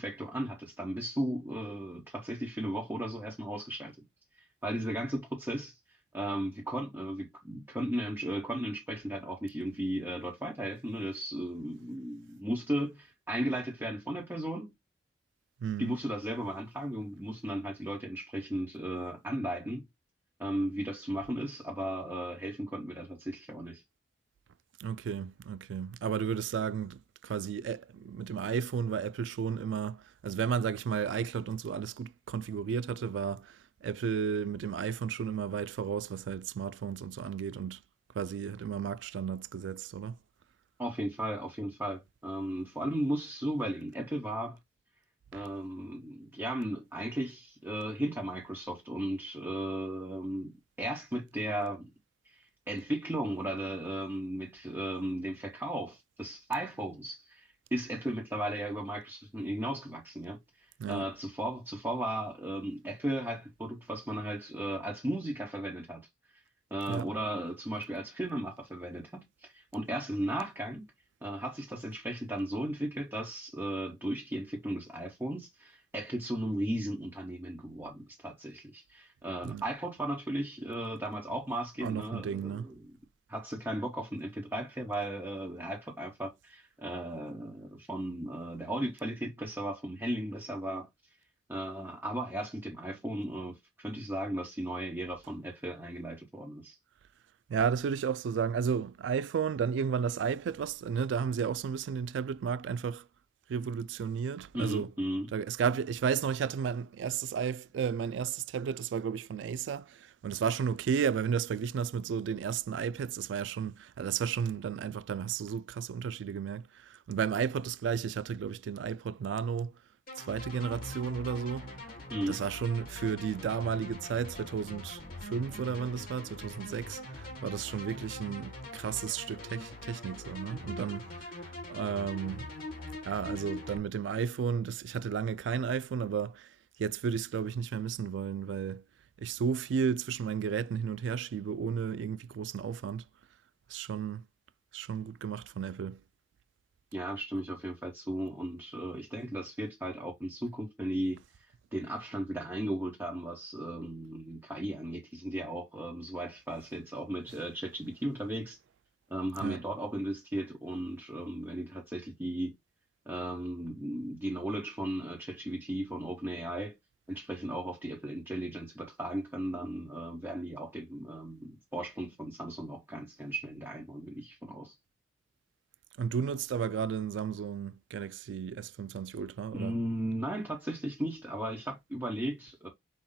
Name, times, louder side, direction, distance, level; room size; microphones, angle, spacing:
voice 1, 0.0-3.9 4.6-5.7 6.1-14.7 15.8-19.8 20.4-23.8 40.8-44.6 45.3-51.9 52.7-60.4 60.9-66.0 66.7-69.2 69.5-70.8 71.2-82.8 83.3-90.9 91.5-96.8 104.5-105.3 122.1-122.4 146.9-151.2 151.7-158.6 159.1-162.5 163.1-166.8 167.1-174.7 179.5-182.7, right 1 dB, 15° right, 1.0 m, -36 dB
voice 2, 15.6-15.9 24.8-37.8 38.1-40.2 45.3-45.5 60.8-61.1 66.9-67.1 79.4-79.6 81.8-82.7 97.5-103.1 103.5-104.9 105.3-119.8 120.2-121.7 122.3-131.3 131.7-132.5 133.0-136.5 136.8-138.8 139.2-143.0 143.7-144.3 144.7-146.0 159.4-159.6 176.0-179.8, right 7 dB, 85° right, 0.3 m, -33 dB
sound 1, 120.1-133.8, left 1 dB, 55° left, 1.9 m, -43 dB
5.6 x 2.3 x 3.6 m
head